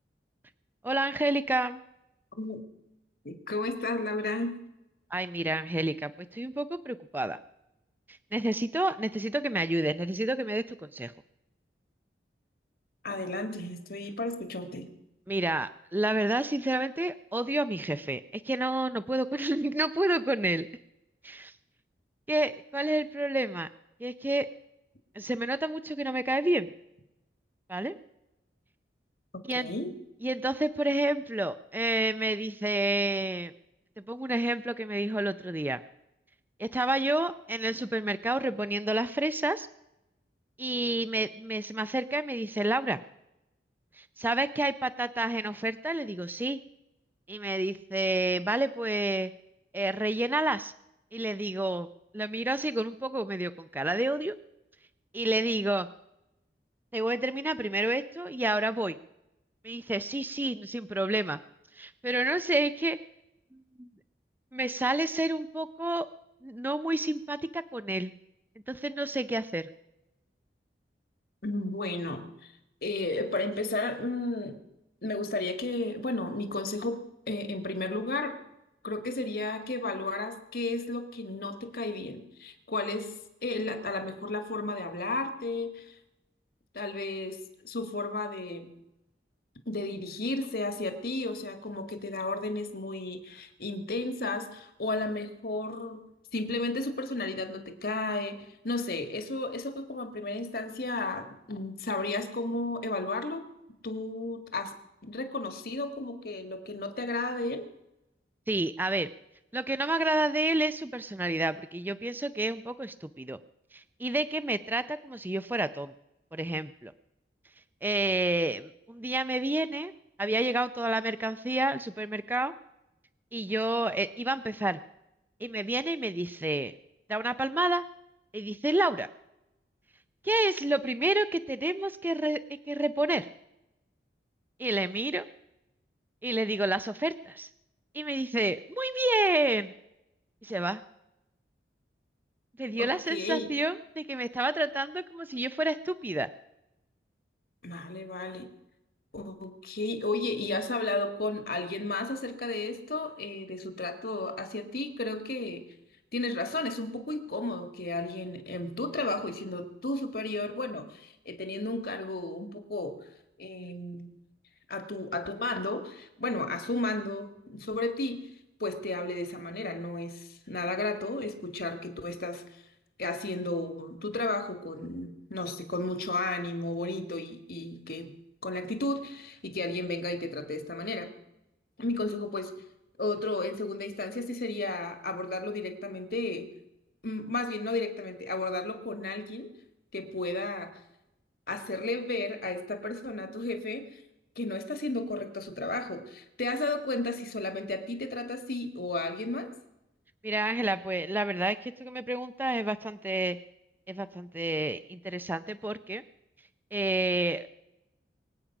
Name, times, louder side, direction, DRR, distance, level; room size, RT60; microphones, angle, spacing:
voice 1, 0.8-1.8 5.1-7.4 8.3-11.1 15.3-20.7 21.2-21.5 22.3-23.7 24.0-24.5 25.2-26.7 27.7-27.9 29.5-29.7 30.2-33.5 34.0-35.8 36.6-39.7 40.6-43.0 44.0-46.6 47.3-49.3 49.7-50.7 51.1-51.9 52.1-54.4 55.1-55.9 56.9-59.0 59.6-61.4 61.8-63.0 63.8-63.9 64.5-66.1 66.4-68.1 68.7-69.7 108.5-109.1 109.5-113.4 113.7-115.9 116.3-116.9 117.8-119.9 120.2-122.5 123.3-124.8 125.4-126.7 127.1-127.8 128.3-129.1 130.2-132.4 132.7-133.3 134.6-135.3 136.2-137.5 137.9-139.7 140.4-140.8 142.6-146.3 200.2-203.4 203.9-206.0 206.7-207.5, right 1 dB, 10° right, 14 dB, 0.5 m, -29 dB
voice 2, 3.2-4.6 13.0-14.9 29.5-29.9 71.4-72.5 72.8-74.6 75.0-78.4 78.8-86.0 86.7-87.4 87.6-88.7 89.7-103.4 103.8-104.7 105.0-107.7 142.8-143.5 147.6-148.5 149.1-155.7 156.1-163.0 163.4-164.2 164.7-168.3 168.6-172.4 173.0-178.1 178.4-181.1 181.8-182.5 183.0-186.5 187.0-189.5 189.9-190.7 191.5-193.9 194.4-199.5, left 2 dB, 55° left, 8 dB, 1.8 m, -33 dB
23.0 x 8.8 x 5.9 m, 0.89 s
head